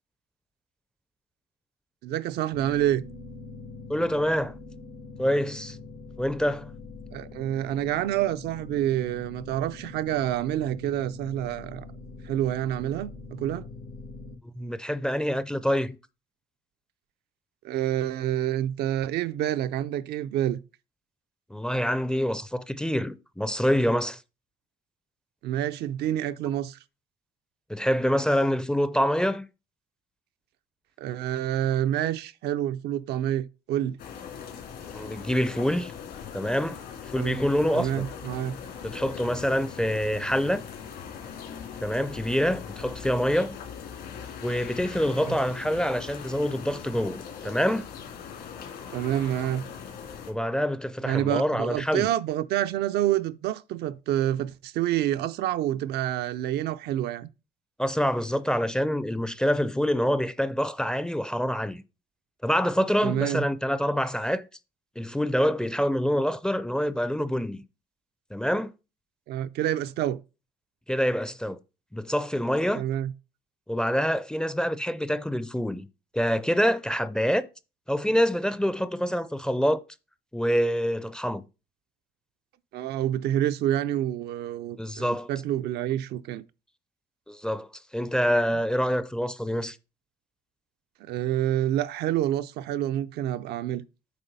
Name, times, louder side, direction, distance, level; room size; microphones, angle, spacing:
voice 1, 2.0-3.0 7.1-11.9 12.2-13.7 17.6-20.6 25.4-26.8 31.0-34.0 37.1-37.4 37.7-38.6 45.3-45.4 48.9-49.6 51.0-57.3 63.0-63.5 69.3-70.2 72.7-73.1 82.7-86.4 91.0-93.8, right 12 dB, 75° right, 0.5 m, -28 dB
sound 1, 2.5-14.4, left 3 dB, 85° left, 2.1 m, -44 dB
voice 2, 3.9-4.5 5.2-5.8 6.2-6.7 14.4-16.0 21.5-24.2 27.7-29.5 34.9-35.9 36.3-36.8 37.1-38.1 38.8-40.6 41.8-43.6 44.4-47.8 50.3-52.1 57.8-61.8 62.4-64.4 65.0-67.6 68.3-68.7 70.9-71.6 71.9-72.8 73.7-75.9 76.1-77.5 77.9-79.8 80.3-81.4 84.8-85.3 87.3-89.8, equal, 5° left, 0.4 m, -26 dB
sound 2, 34.0-50.3, left 7 dB, 70° left, 2.3 m, -40 dB
8.3 x 3.3 x 5.4 m
cardioid pair, 110°, 17 cm